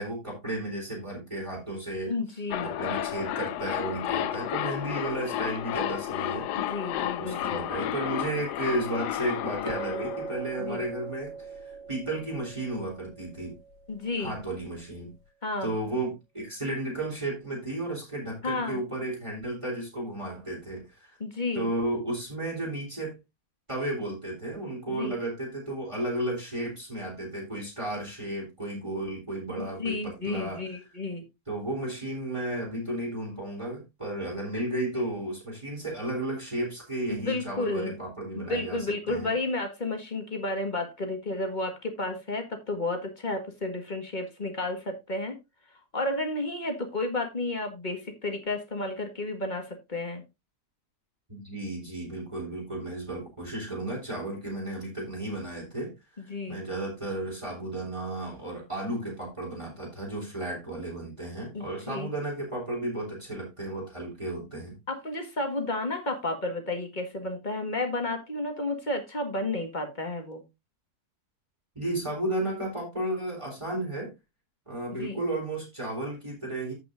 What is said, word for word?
वो कपड़े में जैसे भर के हाथों से जी। कपड़े में छेद करता है, वो निकालता है, तो मेहंदी वाला स्टाइल भी ज़्यादा सही है, जी, जी, उसकी बिल्कुल। जगह। पर मुझे एक इस बात से एक बात याद आ गई कि पहले हमारे जी। घर में पीतल की मशीन हुआ करती थी, जी। हाथ वाली मशीन। तो हाँ। वो एक सिलिंड्रिकल शेप में थी और उसके ढक्कन के हाँ। ऊपर एक हैंडल था जिसको घुमाते थे। तो जी। उसमें जो नीचे तवे बोलते थे उनको जी। लगाते थे, तो वो अलग अलग शेप्स में आते थे, कोई स्टार शेप, कोई गोल, कोई बड़ा, जी, कोई जी, पतला। जी, जी। तो वो मशीन मैं अभी तो नहीं ढूंढ पाऊंगा, पर अगर मिल गई तो उस मशीन से अलग अलग शेप्स के यही बिल्कुल, चावल वाले पापड़ भी बनाए जा बिल्कुल, सकते बिल्कुल, हैं। वही मैं आपसे मशीन के बारे में बात कर रही थी। अगर वो आपके पास है तब तो बहुत अच्छा है, आप उससे डिफरेंट शेप्स निकाल सकते हैं। और अगर नहीं है तो कोई बात नहीं है, आप बेसिक तरीका इस्तेमाल करके भी बना सकते हैं। जी जी, बिल्कुल बिल्कुल, मैं इस बार कोशिश करूंगा। चावल के मैंने अभी तक नहीं बनाए थे। जी। मैं ज्यादातर साबूदाना और आलू के पापड़ बनाता था, जो फ्लैट वाले बनते हैं, और जी। साबूदाना के पापड़ भी बहुत अच्छे लगते हैं, बहुत हल्के होते हैं। आप मुझे साबूदाना का पापड़ बताइए कैसे बनता है। मैं बनाती हूँ ना तो मुझसे अच्छा बन नहीं पाता है वो। जी, साबूदाना का पापड़ आसान है, अ, जी। बिल्कुल ऑलमोस्ट चावल की तरह ही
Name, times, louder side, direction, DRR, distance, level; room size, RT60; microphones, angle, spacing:
voice 1, 0.0-2.1 2.6-6.5 7.2-13.6 14.2-15.1 15.6-21.2 21.5-23.2 23.7-30.6 31.5-39.3 51.3-64.8 71.8-74.1 74.7-76.7, right 1 dB, 20° right, -3 dB, 3.8 m, -33 dB
voice 2, 2.1-2.7 6.6-7.7 10.6-10.8 13.9-14.4 15.4-15.7 18.4-18.8 21.2-21.7 24.9-25.2 29.6-31.2 37.1-37.9 38.3-45.4 45.9-50.2 56.2-56.6 61.5-62.1 64.9-70.4 74.9-75.2, left 2 dB, 30° left, 5 dB, 1.8 m, -32 dB
sound 1, 2.5-11.3 11.6-11.7, left 12 dB, 90° left, 1.2 m, -32 dB
Chink clink, 9.7-14.1, right 7 dB, 85° right, 1.8 m, -41 dB
15.0 x 5.5 x 2.6 m, 0.22 s
omnidirectional pair, 1.7 m